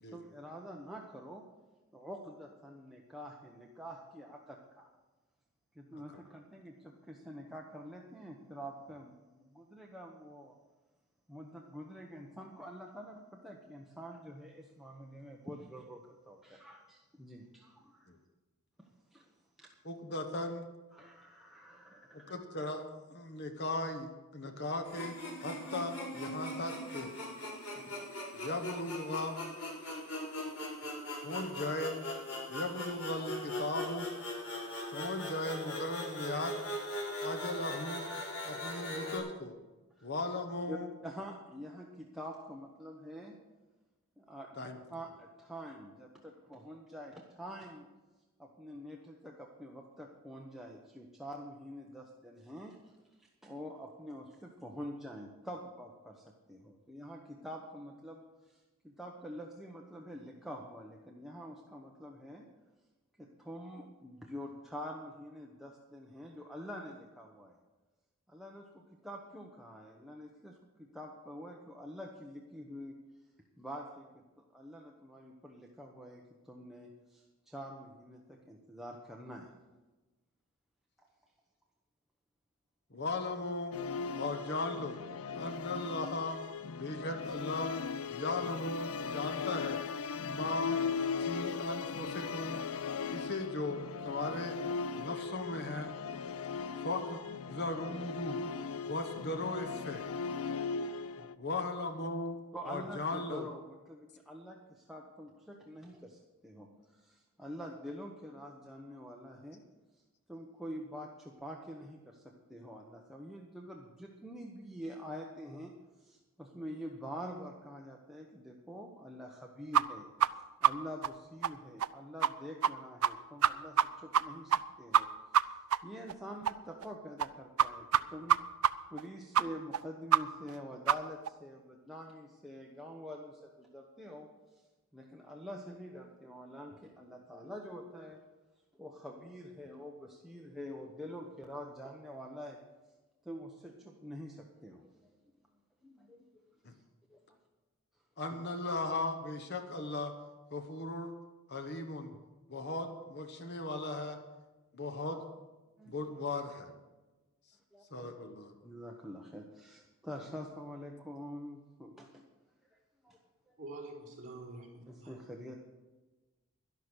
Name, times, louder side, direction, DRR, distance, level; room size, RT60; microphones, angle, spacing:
voice 1, 0.1-1.4 1.9-4.9 5.7-10.5 11.3-16.0 16.3-18.1 18.8-19.3 19.6-19.7 20.9-22.3 24.4-24.5 27.0-27.1 27.7-27.9 28.2-28.3 40.0-40.1 40.7-40.8 41.0-43.3 44.2-44.6 44.9-47.9 48.4-52.8 53.2-62.4 63.2-67.6 68.3-73.0 73.6-79.5 81.0-81.1 100.7-101.0 102.5-109.6 110.3-120.1 120.3-125.1 125.3-125.6 125.8-128.4 128.9-134.3 134.5-134.6 134.9-138.2 138.7-142.6 143.2-145.1 145.8-146.4 146.7-146.8 147.1-147.2 155.1-155.2 155.8-156.2 157.7-158.1 158.6-162.3 162.7-162.8 163.0-163.2 163.5-163.6 164.9-165.6, equal, ahead, -1 dB, 1.0 m, -47 dB
voice 2, 19.8-20.7 22.1-27.1 28.3-29.4 31.2-32.0 32.5-34.1 34.9-36.6 37.2-38.1 38.4-39.6 40.0-40.9 44.6-44.8 82.9-83.8 84.1-85.0 85.3-86.4 86.8-87.7 88.1-89.8 90.3-90.8 91.2-92.6 93.1-94.6 94.9-95.9 96.8-97.2 97.5-98.4 98.9-100.1 101.2-102.4 102.7-103.5 146.6-146.7 148.2-150.1 150.5-151.2 151.5-152.1 152.5-154.2 154.7-155.2 155.8-156.7 157.9-158.6, left 2 dB, 50° left, 5 dB, 1.2 m, -37 dB
sound 1, 24.8-39.2, left 1 dB, 85° left, 4.7 m, -40 dB
Musical instrument, 83.7-101.3, left 5 dB, 70° left, 0.5 m, -38 dB
sound 2, 119.7-119.8 120.2-120.3 120.6-120.7 121.0-121.1 121.4-121.5 121.8-121.9 122.2-122.3 122.6-122.7 123.0-123.1 123.4-123.9 124.1-124.2 124.5-124.6 124.9-125.0 125.3-125.4 125.7-125.8 126.1-126.2 126.4-126.5 126.8-126.9 127.2-127.3 127.6-127.7 127.9-128.0 128.3-128.4 128.6-128.7 129.0-129.1 129.3-129.4 129.7-129.8 130.1-130.2 130.5-130.6 130.9-131.0 131.3-131.4, right 9 dB, 75° right, 0.4 m, -25 dB
voice 3, 163.6-165.1, right 2 dB, 40° right, -6 dB, 4.1 m, -46 dB
12.0 x 11.5 x 6.2 m, 1.2 s
head